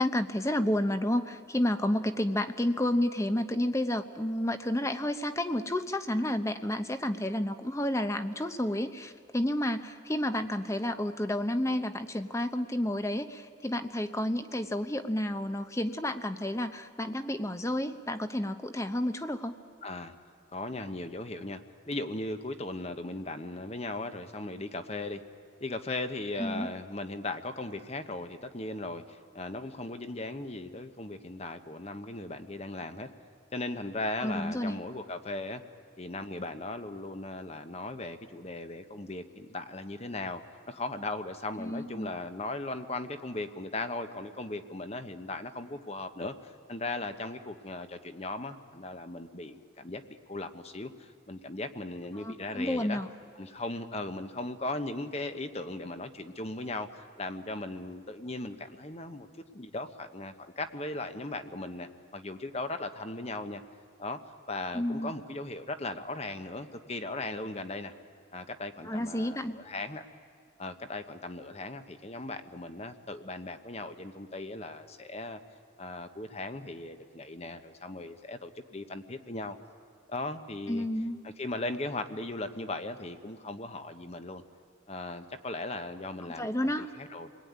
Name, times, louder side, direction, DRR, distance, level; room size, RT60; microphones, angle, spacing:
voice 1, 0.0-19.6 26.4-26.7 34.2-34.8 41.6-42.1 52.2-53.1 64.7-65.1 68.8-69.6 80.7-81.2 86.4-86.9, left 1 dB, 15° left, 9 dB, 0.8 m, -30 dB
voice 2, 19.8-20.1 20.5-21.6 21.9-25.2 25.6-33.1 33.5-35.6 36.0-40.4 40.7-53.0 53.3-59.3 59.5-63.6 64.0-64.2 64.5-67.9 68.3-70.0 70.6-75.4 75.8-79.6 80.1-80.9 81.2-84.4 84.9-87.3, left 2 dB, 30° left, 9 dB, 1.1 m, -38 dB
28.5 x 20.5 x 9.6 m, 2.2 s
head